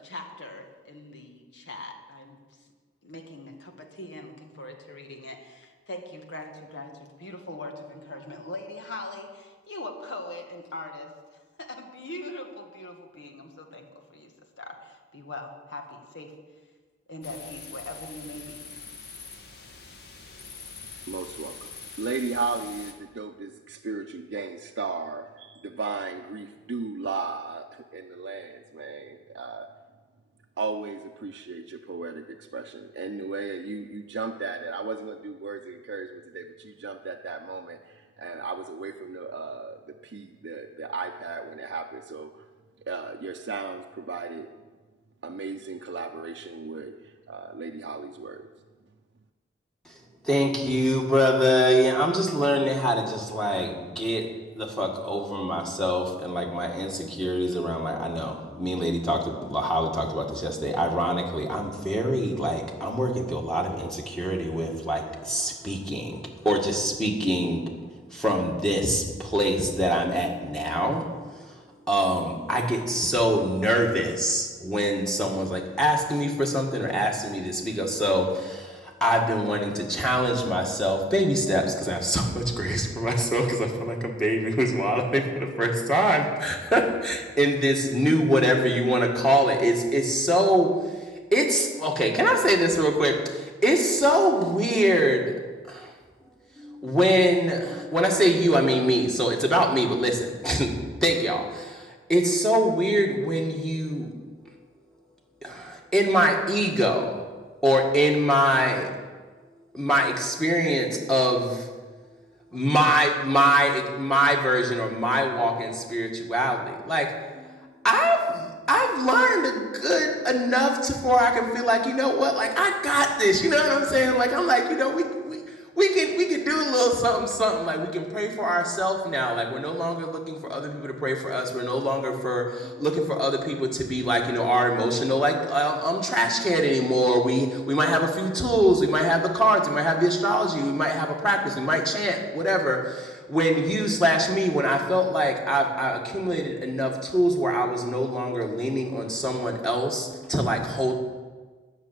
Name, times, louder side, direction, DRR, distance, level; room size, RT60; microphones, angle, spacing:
voice 1, 0.0-2.4 3.0-16.3 17.1-18.6, left 2 dB, 90° left, 4 dB, 1.7 m, -40 dB
sound 1, 17.2-22.9, left 5 dB, 60° left, 1.4 m, -43 dB
voice 2, 21.1-21.7 22.0-29.7 30.6-42.5 42.8-44.5 45.2-48.5, right 4 dB, 75° right, 3 dB, 0.5 m, -35 dB
voice 3, 50.2-67.7 68.1-91.1 91.3-95.4 95.7-95.9 96.6-104.1 104.5-104.6 105.4-107.2 107.6-108.9 109.7-111.7 112.5-151.0, equal, 5° left, 0 dB, 1.7 m, -24 dB
11.0 x 6.7 x 9.1 m, 1.4 s
head